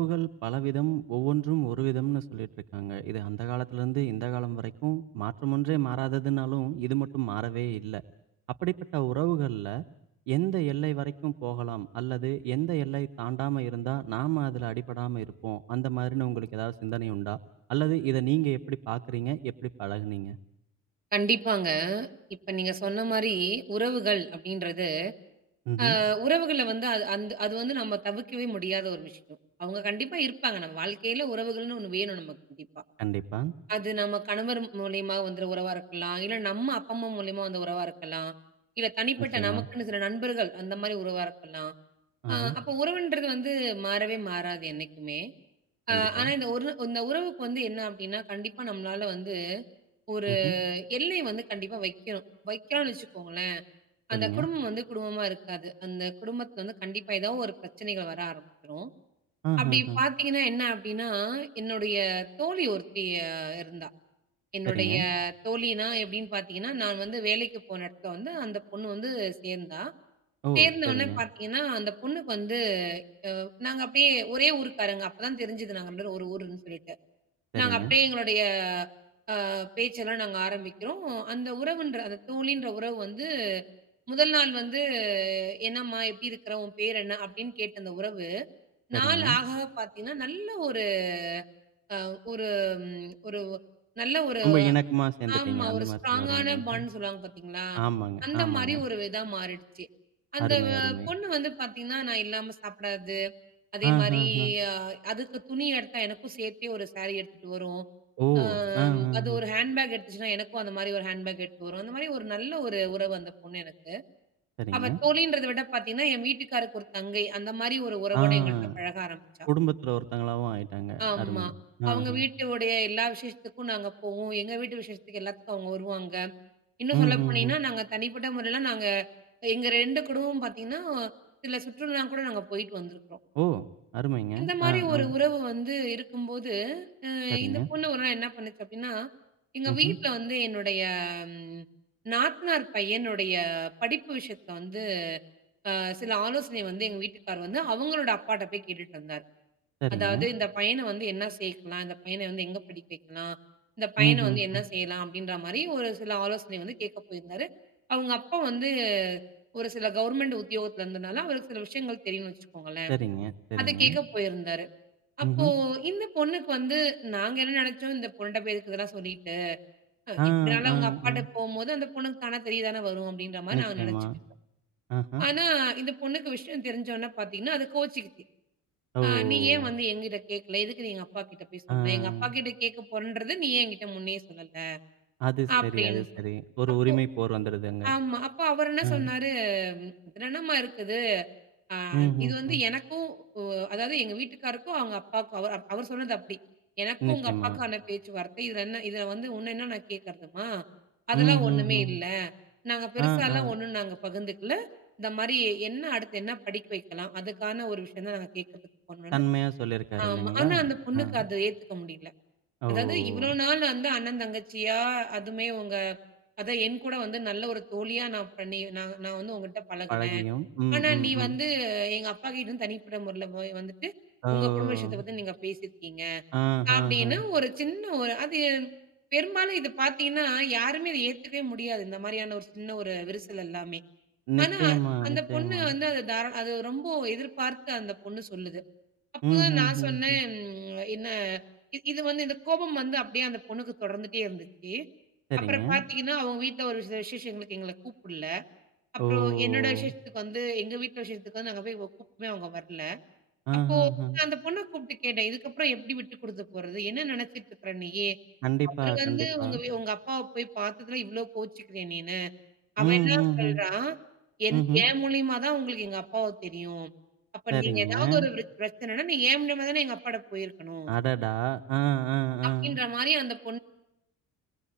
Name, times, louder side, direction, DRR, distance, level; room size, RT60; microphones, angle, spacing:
voice 1, 0.0-8.0 8.6-9.8 10.3-17.4 17.7-20.4 25.7-26.0 33.0-33.5 39.4-39.7 42.2-42.6 45.9-46.3 50.3-50.5 54.1-54.5 59.4-60.0 64.7-65.0 70.4-71.2 77.5-77.9 88.9-89.4 94.4-96.8 97.7-98.8 100.4-101.1 103.8-104.5 108.2-109.4 114.6-115.0 118.1-118.7 119.5-121.5 121.8-122.2 126.9-127.6 133.3-133.7 133.9-135.1 137.3-137.7 139.7-140.0 149.8-150.3 154.0-154.6 162.9-164.0 165.2-165.5 170.2-171.3 173.5-174.2 174.9-175.2 178.9-179.7 181.7-182.3 185.2-187.9 188.8-189.1 191.9-192.6 197.0-197.6 201.1-202.0 203.0-203.5 209.1-210.6 210.9-211.2 212.6-213.3 219.9-221.4 224.2-225.0 226.3-227.2 234.3-235.7 239.2-240.2 245.3-245.8 249.0-249.9 253.5-254.2 258.4-259.6 262.8-263.6 264.5-264.8 267.5-268.3 270.9-272.8, right 15 dB, 75° right, 6 dB, 0.9 m, -28 dB
voice 2, 21.1-25.1 25.8-29.2 29.6-32.4 33.7-38.3 38.8-41.7 42.3-45.3 45.9-49.6 50.1-53.6 54.1-58.9 59.6-63.9 64.5-69.9 70.5-77.0 77.5-78.9 79.3-83.6 84.1-88.5 88.9-91.4 91.9-93.6 94.0-94.7 95.3-97.8 98.2-99.9 100.3-103.3 103.7-107.9 108.3-114.0 114.7-119.2 121.0-121.5 121.9-126.3 126.8-129.1 129.4-131.1 131.4-133.2 134.4-139.1 139.5-141.6 142.0-145.2 145.6-149.2 149.9-152.8 153.1-153.4 153.8-157.5 157.9-159.2 159.5-162.9 163.6-164.7 165.2-169.6 170.1-173.9 175.2-178.1 179.0-184.8 185.5-186.1 186.9-187.0 187.8-191.3 191.7-196.4 196.8-200.6 201.1-202.3 202.6-204.7 205.0-208.4 208.9-209.2 210.0-212.1 212.7-216.0 216.4-220.2 220.7-223.9 224.3-226.2 226.7-228.7 229.1-233.8 234.4-238.6 239.3-241.4 241.7-244.9 245.4-248.4 248.9-251.9 252.2-253.0 253.5-258.2 258.6-262.3 262.8-264.0 264.4-266.9 267.5-270.9 272.4-273.6, right 5 dB, 25° right, 5 dB, 1.7 m, -31 dB
26.5 x 20.5 x 8.4 m, 0.85 s
hypercardioid pair, 60°, 39 cm